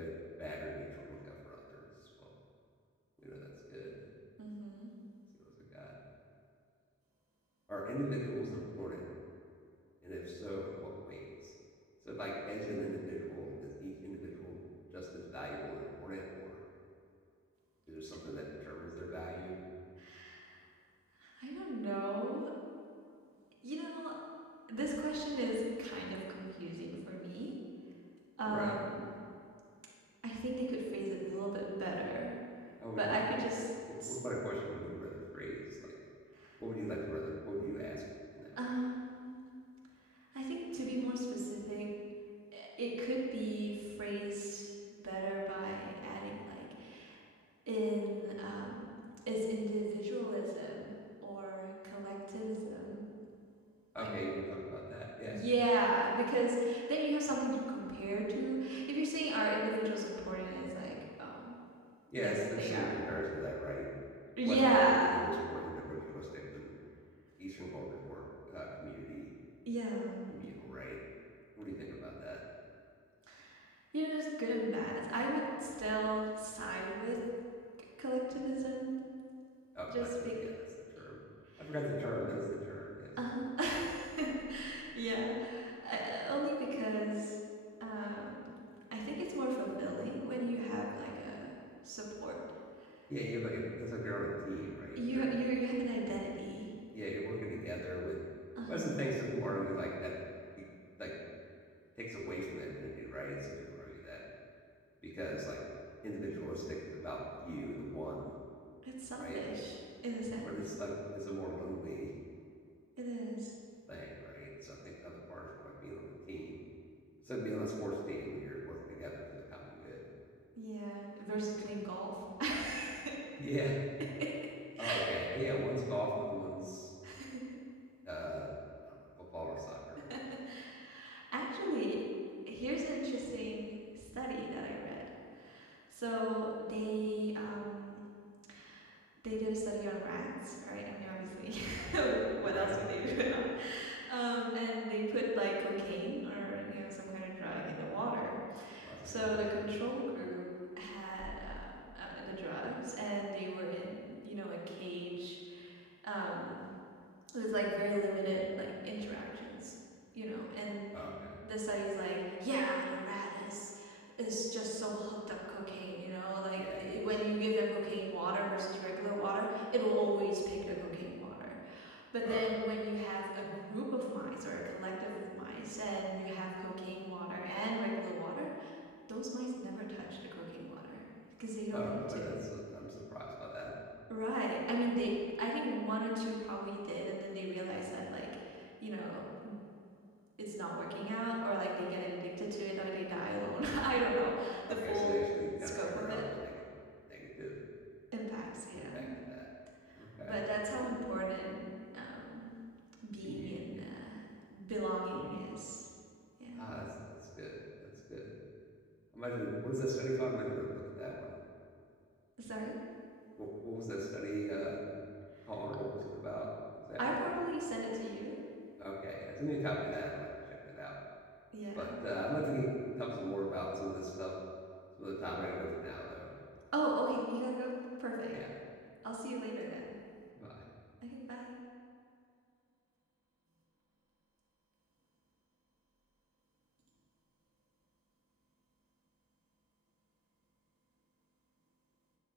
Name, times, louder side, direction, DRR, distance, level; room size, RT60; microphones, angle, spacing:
voice 1, 0.0-1.9 2.2-2.3 3.2-4.0 5.4-5.9 7.7-9.0 10.0-11.5 12.1-14.6 14.9-16.6 17.9-19.6 28.5-28.7 32.8-33.0 34.0-36.0 36.6-38.0 38.3-38.5 53.9-55.4 62.1-63.9 64.5-64.6 64.8-66.7 67.4-69.3 70.3-71.0 71.6-72.4 79.7-80.3 80.9-81.2 81.6-83.1 93.1-95.4 96.9-98.2 98.7-100.1 101.0-101.1 102.0-104.2 105.0-105.6 106.0-108.3 109.1-109.4 110.5-112.1 113.9-116.6 117.2-120.0 123.4-123.7 124.8-126.9 128.0-128.5 128.8-130.1 142.5-142.8 148.8-149.2 160.9-161.4 166.6-167.1 172.3-172.4 181.7-183.7 194.8-196.5 197.1-197.6 198.7-199.5 199.9-200.4 203.2-203.8 205.1-205.3 206.5-208.3 209.1-210.7 211.0-211.3 213.4-214.8 215.5-216.5 216.7-217.0 218.8-220.9 221.7-222.7 223.0-224.3 225.0-226.3 228.3-228.5 230.4-230.6, right 1 dB, 10° left, -6 dB, 1.9 m, -41 dB
voice 2, 4.4-4.9 20.0-20.6 21.2-22.5 23.6-24.1 24.7-27.6 28.4-29.1 30.2-32.4 33.0-33.7 34.0-34.1 36.4-36.6 38.6-39.4 40.3-41.9 42.5-44.7 45.0-47.2 47.7-48.9 49.3-50.9 51.2-53.0 54.0-54.1 55.2-61.6 62.2-63.0 64.4-65.2 69.7-70.3 73.3-73.7 73.9-77.2 78.0-79.0 79.9-80.3 81.0-81.1 81.5-81.7 83.2-87.4 87.8-88.5 88.9-91.6 91.8-92.3 92.8-93.0 95.0-96.7 98.6-99.0 108.8-109.8 110.0-110.6 113.0-113.5 120.6-123.2 124.2-124.3 124.8-125.1 127.0-127.5 130.1-132.0 132.5-135.0 135.3-138.1 138.5-138.9 139.2-150.5 150.8-156.7 157.3-159.7 160.1-161.1 161.4-178.8 179.1-181.0 181.4-182.4 184.1-189.6 190.4-195.2 195.7-196.3 198.1-199.1 199.9-201.7 201.9-202.5 203.0-204.3 204.5-205.8 206.4-206.6 212.4-212.8 217.0-218.4 221.5-222.0 226.7-227.7 228.0-228.3 229.0-230.0 231.0-231.5, right 1 dB, 85° right, -3 dB, 1.9 m, -37 dB
12.0 x 10.0 x 3.1 m, 2.3 s
head